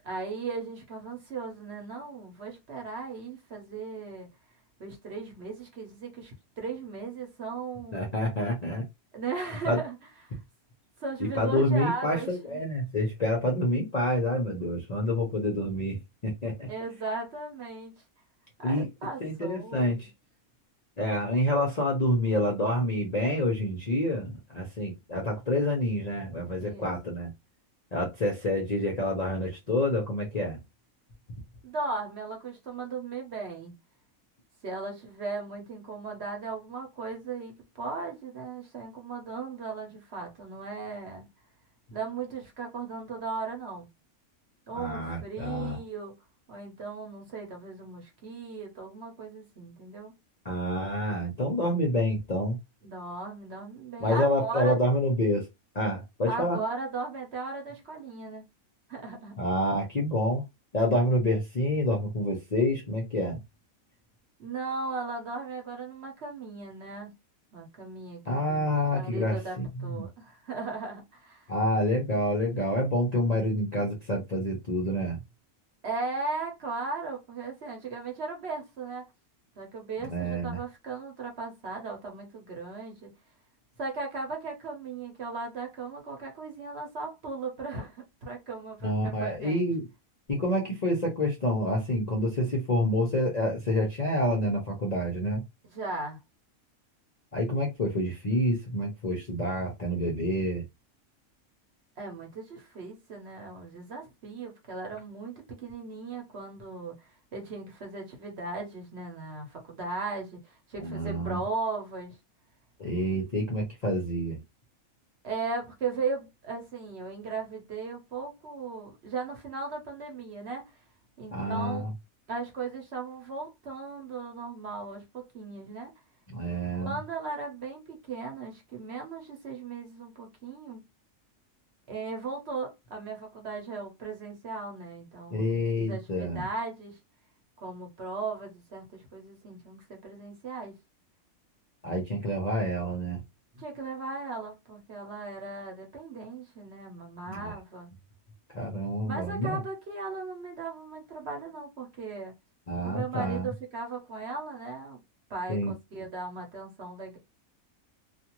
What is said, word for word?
Aí a gente ficava ansioso, né? Não, vou esperar aí fazer os três meses, que dizem que os três meses são, Pra- né? São E pra divisor de dormir em paz águas. também, né? Você espera pra dormir em paz. Ai, meu Deus, quando eu vou poder dormir? Exatamente. Aí E isso é passou. interessante. É, em relação a dormir, ela dorme bem hoje em dia? Assim, ela tá com três aninhos, né? Vai fazer Isso. quatro, né? Ela, você você diria que ela dorme a noite toda? Como é que é? Dorme, ela costuma dormir bem. Se ela estiver muito incomodada, é alguma coisa aí que pode, né, estar incomodando ela de fato. Não é. Dá muito de ficar acordando toda hora, não. Ou um Ah, tá. frio, ou então, não sei, talvez um mosquito, alguma coisa assim, entendeu? Ah, então dorme bem, então. Dorme, dorme bem. Mas ela, ela Agora, dorme no berço. Ah, pode falar. agora dorme até a hora da escolinha, né? Ah, que bom. Ela dorme no bercinho, dorme com vocês, como é que é? Não, ela dorme agora numa caminha, né? Uma caminha que o Ah, que marido gracinha. adaptou. Ah, legal, legal. É bom ter um marido em casa que sabe fazer tudo, né? É, claro, porque assim, antigamente era o berço, né? Só que o berço já É. tava ficando ultrapassado, ela tá muito grande. Só que acaba que a caminha, que é ao lado da cama, qualquer coisinha ela só pula pra, pra cama pra ficar com a Ah, gente. e, e como é que foi essa questão? Assim, quando você se formou, você, eh, você já tinha ela, né, na faculdade, né? Já. Aí como é que foi? Foi difícil? Como é que foi estudar, tendo bebê? É muito difícil, né? É um desafio, porque ela era muito pequenininha quando eu tinha que fazer atividades, né, na faculdade, tinha que fazer Ah, provas. eita, e aí como é que fazia? É, porque veio, assim, eu engravidei um pouco, já no final da pandemia, né? Então, Ah, as coisas estavam voltando ao normal, aos pouquinhos, né? é. Quando ela era bem pequena, acho que menos de seis meses, um pouquinho, é, voltou. A minha faculdade é o presencial, né? Então, as Eita. atividades, como provas e certas coisas assim, tinham que ser presenciais. Aí tinha que levar ela, né? Tinha que levar ela, porque ela era dependente, né? É, Mamava. Mas caramba. Não. acaba que ela não me dava muito trabalho, não, porque o Ah, meu marido tá. ficava com ela, né? O pai Sim. conseguia dar uma atenção legal.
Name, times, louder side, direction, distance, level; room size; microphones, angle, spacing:
voice 1, 0.0-4.3 4.8-8.1 9.1-9.9 10.2-10.4 11.0-12.6 16.7-18.0 18.6-20.1 26.6-27.0 31.6-33.7 34.6-41.3 41.9-43.9 44.7-46.1 46.5-50.2 52.8-54.8 56.3-58.5 58.9-59.4 64.4-67.1 67.5-71.5 75.8-79.1 79.6-83.1 83.8-89.7 95.7-96.2 102.0-112.2 115.2-120.7 121.2-121.9 122.3-125.9 126.8-130.8 131.9-137.0 137.6-140.7 143.5-147.9 149.0-152.3 152.8-155.0 155.3-157.2, right 4 dB, 55° right, 1.0 m, -37 dB
voice 2, 7.9-8.8 9.6-9.8 11.3-16.0 16.2-16.7 18.6-18.9 19.2-20.1 21.0-27.3 27.9-30.6 44.7-45.8 50.4-52.6 54.0-55.5 55.7-56.6 59.4-60.4 60.7-63.4 68.3-70.1 71.5-75.2 80.1-80.6 88.8-89.8 90.3-95.4 97.3-100.6 110.8-111.4 112.8-114.4 121.3-121.9 126.3-127.0 135.3-136.5 141.8-143.2 147.3-147.5 148.5-149.6 152.7-153.5 155.5-155.7, left 1 dB, 45° left, 0.5 m, -28 dB
2.5 x 2.4 x 2.9 m
omnidirectional pair, 1.5 m